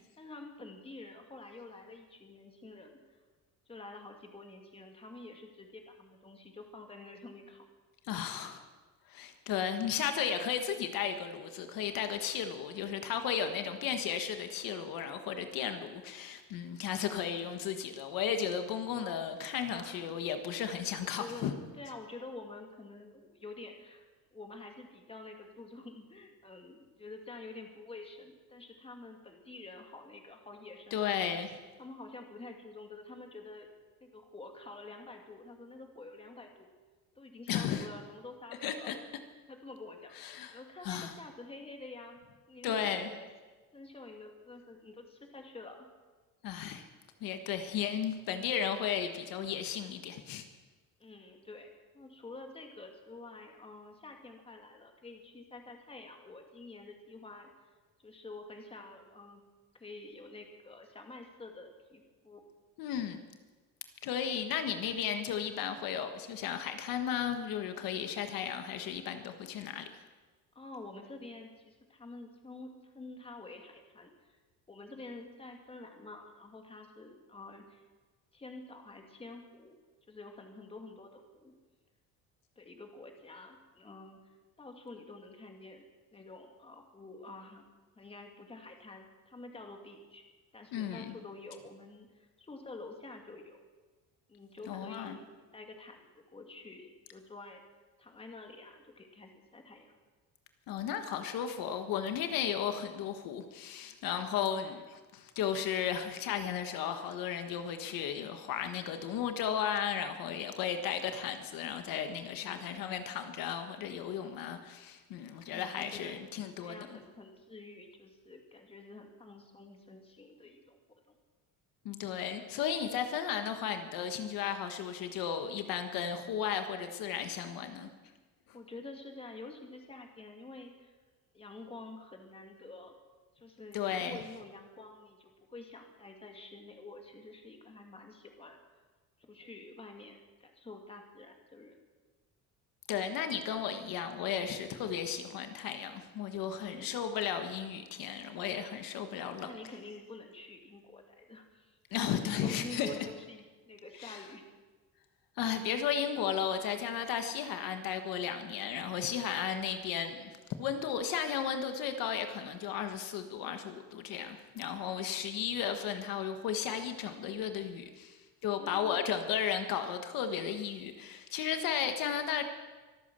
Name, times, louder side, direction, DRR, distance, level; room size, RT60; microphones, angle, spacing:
voice 1, 0.2-3.0 3.7-7.7 19.7-20.1 21.0-31.1 31.8-33.7 34.0-36.7 37.2-38.9 39.5-42.2 42.5-42.8 43.1-43.3 43.7-45.9 51.0-51.7 51.9-57.5 58.0-59.4 59.8-62.5 70.5-74.4 74.7-77.8 78.3-79.8 80.1-81.5 82.6-84.2 84.6-85.8 86.1-87.6 87.9-90.2 90.5-93.6 94.3-97.6 98.0-99.9 112.4-112.8 115.4-116.2 116.6-120.8 121.1-121.2 128.5-130.9 131.3-132.9 133.4-138.6 139.2-141.8 146.6-147.0 149.4-151.8 152.3-154.5 168.6-169.1, left 3 dB, 15° left, 4 dB, 2.1 m, -49 dB
voice 2, 8.1-8.6 9.1-21.5 30.9-31.5 37.5-37.9 38.6-39.0 40.2-41.1 42.6-43.1 46.4-46.9 47.2-50.4 62.8-63.2 64.0-69.9 90.7-91.1 94.7-95.2 100.7-117.0 121.8-127.9 133.7-134.2 142.9-149.5 151.9-153.1 154.0-154.2 155.4-160.3 160.6-172.4, left 8 dB, 70° left, 7 dB, 1.5 m, -34 dB
24.5 x 8.6 x 6.8 m, 1.3 s
cardioid pair, 145°, 36 cm